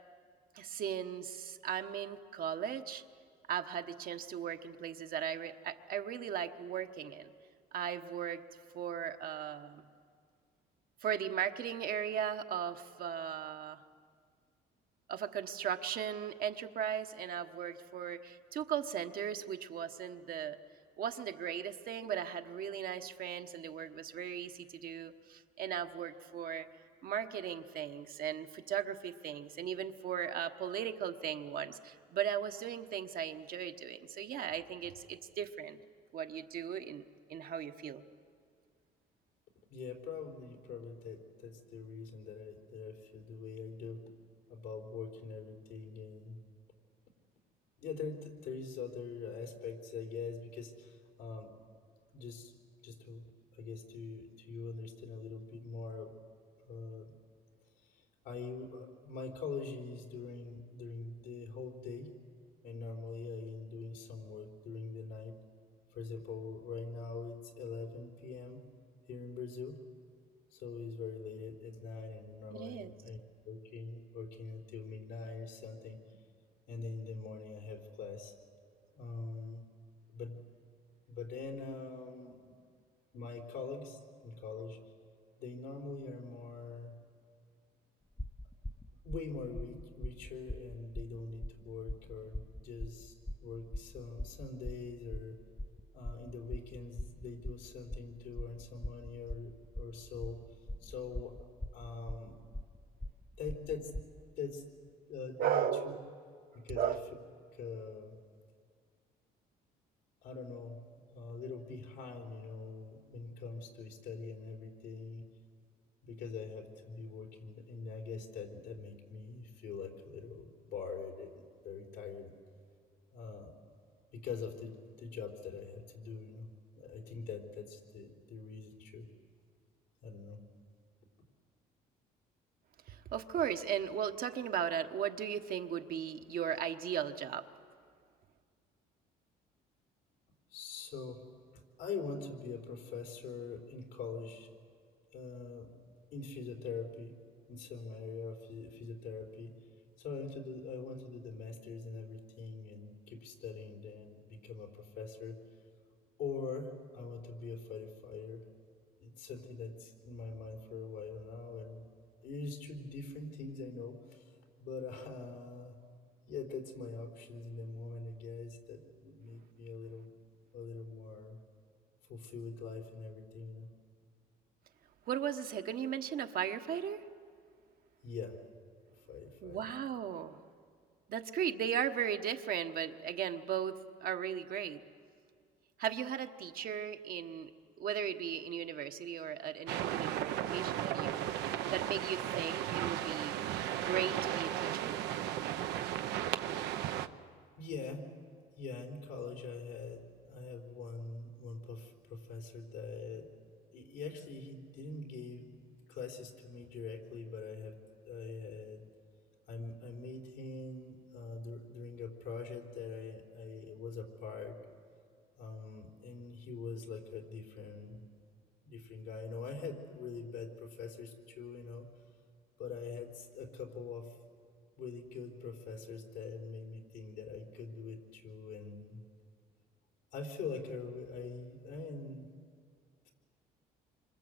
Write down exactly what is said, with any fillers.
Since I'm in college, I've had the chance to work in places that I, re- I, I really like working in. I've worked for um for the marketing area of uh, of a construction enterprise, and I've worked for two call centers, which wasn't the wasn't the greatest thing, but I had really nice friends and the work was very easy to do. And I've worked for marketing things and photography things and even for a political thing once, but I was doing things I enjoy doing. So yeah, I think it's it's different what you do in in how you feel. Yeah, probably, probably that that's the reason that I that I feel the way I do about work and everything. And yeah, there there is other aspects, I guess, because um, just just to I guess to to you understand a little bit more. Uh, I uh, my college is during during the whole day, and normally I am doing some work during the night. For example, right now it's eleven p m here in Brazil, so it's very late at, at night, and It normally is. I'm working working until midnight or something, and then in the morning I have class. Um, but but then um, my colleagues in college, they normally are more way more rich, richer, and they don't need to work or just work some Sundays or uh, in the weekends they do something to earn some money or or so. So um, that that's that's uh, not true because I feel like, uh, I don't know, a little behind, you know, when it comes to study and everything, because I have to be working, and I guess that that make me feel like a little bored and very tired uh, because of the, the jobs that I have to do. You know, I think that that's the the reason too. I don't know. Of course. And well, talking about that, what do you think would be your ideal job? So I want to be a professor in college uh, in physiotherapy, in some area of phy- physiotherapy. So I want to do I want to do the masters and everything and keep studying, then become a professor. Or I want to be a firefighter. It's something that's in my mind for a while now, and it is two different things, I know, but uh, yeah, that's my options in the moment. I guess that would make me a little a little more fulfilled with life and everything, you know. What was the second you mentioned? A firefighter? Yeah, a firefighter. Wow. That's great. They are very different, but again, both are really great. Have you had a teacher in whether it be in university or at any point in your education that you that made you think it would be great to be a teacher? Yeah, yeah. In college, I had I have one one prof- professor that he he actually he didn't give classes to me directly, but I have I had I, I made him uh, dur- during a project that I, I was a part, um, and he was like a different different guy. You know, I had really bad professors too. You know, but I had s- a couple of really good professors that made me think that I could do it too. And I feel like I, re- I, I am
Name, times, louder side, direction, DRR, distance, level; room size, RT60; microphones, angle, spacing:
voice 1, 0.5-3.0 3.5-7.3 7.7-8.4 8.7-9.8 11.0-13.8 15.1-20.6 21.0-26.7 27.0-35.8 36.1-37.0 37.3-38.0 72.5-72.9 105.4-106.0 106.7-107.0 132.9-137.5 175.1-177.0 179.4-180.4 181.1-184.8 185.8-187.5 187.8-191.3 191.7-193.4 193.7-195.0, right 9 dB, 60° right, 7 dB, 1.2 m, -37 dB
voice 2, 39.7-44.0 44.5-46.4 47.8-51.5 52.1-52.5 52.8-56.2 56.7-57.1 57.8-62.1 62.6-65.3 65.9-68.6 69.1-69.8 70.5-73.2 73.5-76.0 76.7-78.3 78.9-79.6 80.1-80.4 81.1-82.5 83.1-84.8 85.4-86.9 89.0-93.1 93.4-95.4 95.9-100.4 100.8-101.3 101.7-102.4 103.4-103.9 104.4-104.6 105.1-105.9 106.5-107.0 107.5-108.2 110.2-110.8 111.1-115.3 116.0-122.3 123.1-123.5 124.1-126.5 126.8-129.1 130.0-130.4 140.5-141.2 141.5-144.5 145.1-145.7 146.1-147.2 147.5-149.5 150.0-155.4 156.2-158.4 159.0-161.9 162.2-165.8 166.3-170.1 170.5-171.4 172.1-173.7 178.0-178.4 179.0-179.6 197.6-198.1 198.6-203.3 203.7-207.8 208.0-208.8 209.5-214.6 215.4-218.0 218.6-221.8 222.6-224.2 224.8-229.0 230.1-232.3, left 4 dB, 85° left, 2 dB, 4.1 m, -44 dB
sound 1, 88.2-104.1, left 1 dB, 10° left, 0.7 m, -41 dB
sound 2, 189.7-197.1, right 12 dB, 90° right, 0.9 m, -35 dB
27.0 x 25.5 x 8.0 m, 2.1 s
cardioid pair, 110°, 17 cm